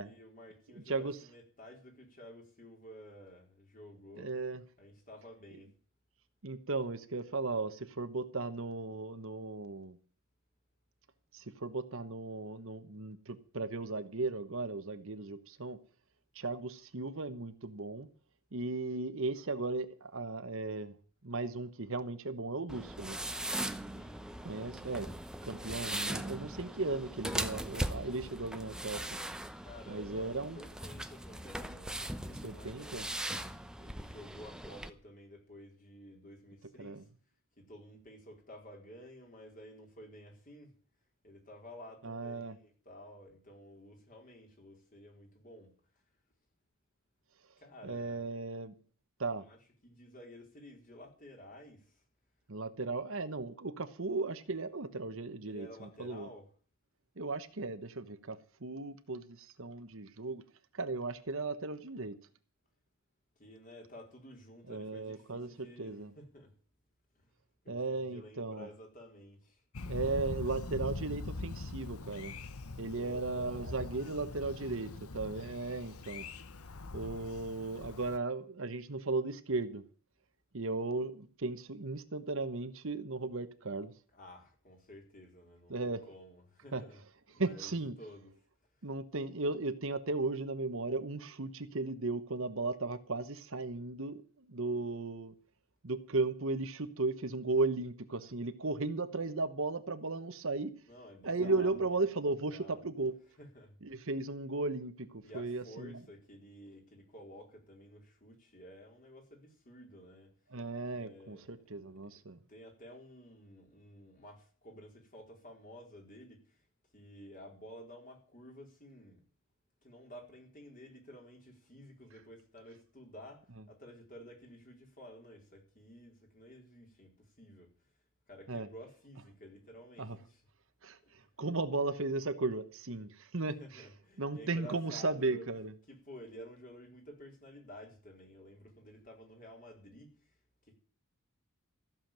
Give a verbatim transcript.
E o Marquinhos Thiago... jogou metade do que o Thiago Silva jogou, É, a gente tava bem. então, isso que eu ia falar, ó, se for botar no, no, se for botar no, no, pro- pra ver o zagueiro agora, os zagueiros de opção, Thiago Silva é muito bom e esse agora é, a- é mais um que realmente é bom é o Lúcio, né? Conhece, é, campeão, né? Eu não sei em que ano que ele, ganhou- ele chegou a ganhar a Copa, Cara, mas era um setenta, jogou a Copa também depois de puta cara. dois mil e seis, que todo mundo pensou que tava ganho, mas aí não foi bem assim. Ele tava lá Ah, também e tal. Então o Lúcio realmente, o Lúcio seria muito bom. Cara, é, é, eu tá. acho que de zagueiro seria isso. De laterais, Lateral. É, não, o o Cafu, acho que ele era lateral ge- ele direito, era você não falou? lateral. Eu acho que é, deixa eu ver. Cafu, posição de jogo. Cara, eu acho que ele é lateral direito. Que, né, tá tudo junto ali, fica É, quase difícil de, certeza. fica difícil É, de lembrar então. exatamente. É lateral direito ofensivo, cara. Ele era zagueiro e lateral direito, tá? É, então. O... Agora, a gente não falou do esquerdo. E eu penso instantaneamente no Roberto Carlos. Ah, com certeza, né? Não tem É, como. O maior de sim, todos. não tem. Eu, eu tenho até hoje na memória um chute que ele deu quando a bola tava quase saindo do, do campo. Ele chutou e fez um gol olímpico, assim. Ele correndo atrás da bola pra bola não sair. Não, é Aí ele olhou pra bizarro, bola e é falou: Vou chutar pro bizarro. gol. E fez um gol olímpico. E a Foi assim. força que ele, que ele coloca também no chute é um negócio absurdo, né? É, com É, certeza, nossa. tem até um- um- uma cobrança de falta famosa dele, que a bola dá uma curva assim, que não dá pra entender, literalmente físicos depois que tentaram estudar a trajetória daquele chute e falaram, não, isso aqui, isso aqui não existe, é impossível. O cara É. quebrou a física, Ah, literalmente. como a bola fez essa curva? Sim, né? Não E é tem como saber, engraçado cara. que, pô, ele era um jogador de muita personalidade também. Eu lembro quando ele tava no Real Madrid, que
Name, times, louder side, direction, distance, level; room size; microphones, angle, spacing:
voice 1, 0.0-4.4 4.8-5.7 23.9-24.9 25.6-26.2 27.4-28.3 29.6-37.1 37.6-40.7 41.2-45.7 47.6-48.2 49.4-49.6 49.8-52.0 55.5-56.5 63.4-66.5 67.2-67.3 67.6-69.6 72.9-74.0 84.1-87.0 87.3-88.4 89.1-89.2 100.9-101.7 102.5-102.8 103.4-104.1 105.2-110.3 110.9-111.6 112.0-112.2 112.5-116.6 116.9-119.3 119.8-127.7 128.3-130.4 131.1-131.2 133.6-135.5 135.9-140.1 140.7-140.8, equal, 35° left, 4.5 m, -53 dB
voice 2, 0.7-1.1 4.1-4.6 6.4-10.0 11.3-15.8 16.3-18.1 18.5-20.9 21.2-23.2 24.4-25.1 25.4-29.0 29.9-30.6 32.4-33.0 36.8-37.0 42.0-42.6 47.8-48.7 49.2-49.5 52.5-56.3 57.2-60.4 60.7-62.2 64.7-66.1 67.7-68.7 69.9-72.3 72.8-76.2 76.9-79.8 80.5-83.9 85.7-86.0 86.7-86.8 87.3-87.9 88.8-95.3 95.8-100.7 101.2-103.2 103.8-106.0 110.5-112.4 128.5-128.7 130.0-130.2 130.8-131.0 131.4-133.8 134.2-135.7, right 3 dB, 60° right, 1.2 m, -36 dB
sound 1, 22.7-34.9, right 1 dB, 5° right, 0.8 m, -40 dB
Thunder, 69.7-78.2, left 3 dB, 75° left, 1.0 m, -43 dB
14.5 x 7.5 x 9.1 m
head